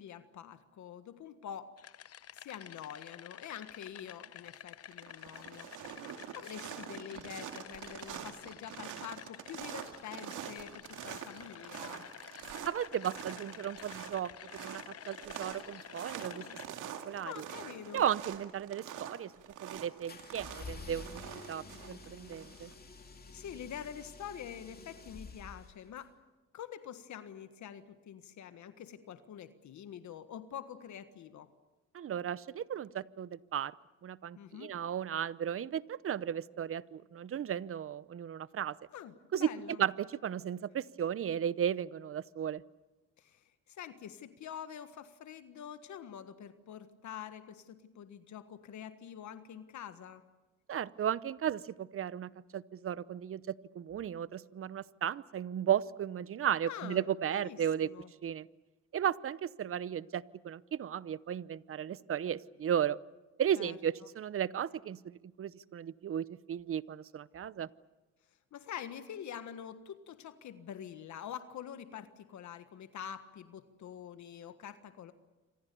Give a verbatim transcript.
lì al parco. Dopo un po' si annoiano e anche io in effetti mi annoio. Avresti delle idee per rendere una passeggiata al parco più divertente per tutta la famiglia? A volte basta aggiungere un po' di giochi, come una caccia al tesoro con foglie o bici particolari. Ah, Però carino. anche inventare delle storie su ciò che vedete insieme rende ogni visita più sorprendente. Sì, l'idea delle storie in effetti mi piace, ma come possiamo iniziare tutti insieme, anche se qualcuno è timido o poco creativo? Allora, scegliete un oggetto del parco, una Mhm. panchina o un albero, e inventate una breve storia a turno, aggiungendo ognuno una frase. Ah, Così tutti bello. partecipano senza pressioni e le idee vengono da sole. Senti, e se piove o fa freddo, c'è un modo per portare questo tipo di gioco creativo anche in casa? Certo, anche in casa si può creare una caccia al tesoro con degli oggetti comuni o trasformare una stanza in un bosco immaginario con delle Ah, coperte o dei benissimo. cuscini. E basta anche osservare gli oggetti con occhi nuovi e poi inventare le storie su di loro. Per esempio, ci Certo. sono delle cose che insur- incuriosiscono di più i tuoi figli quando sono a casa? Ma sai, i miei figli amano tutto ciò che brilla o ha colori particolari come tappi, bottoni o carta colorata.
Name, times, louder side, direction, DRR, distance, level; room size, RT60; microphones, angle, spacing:
voice 1, 0.0-1.7 2.3-5.7 6.3-12.0 16.2-16.6 17.2-18.0 23.3-26.1 26.5-31.5 34.3-34.8 38.9-39.8 43.2-50.2 56.7-58.1 63.5-63.8 68.5-75.1, left 9 dB, 70° left, 10 dB, 1.6 m, -46 dB
sound 1, 1.8-16.7, left 10 dB, 55° left, 0.9 m, -51 dB
sound 2, 4.2-4.6 4.9-22.7, right 9 dB, 85° right, 2.4 m, -46 dB
voice 2, 12.7-14.3 14.6-16.4 17.1-17.4 17.9-19.3 19.6-21.2 21.5-22.7 31.9-33.7 34.0-38.8 39.3-39.5 39.8-42.6 50.7-57.9 58.2-58.5 58.9-63.0 63.4-67.7, right 9 dB, 45° right, 19 dB, 0.8 m, -35 dB
sound 3, 20.1-26.1, left 4 dB, 30° left, 2.8 m, -49 dB
28.0 x 25.5 x 6.9 m, 1.1 s
cardioid pair, 90°, 30 cm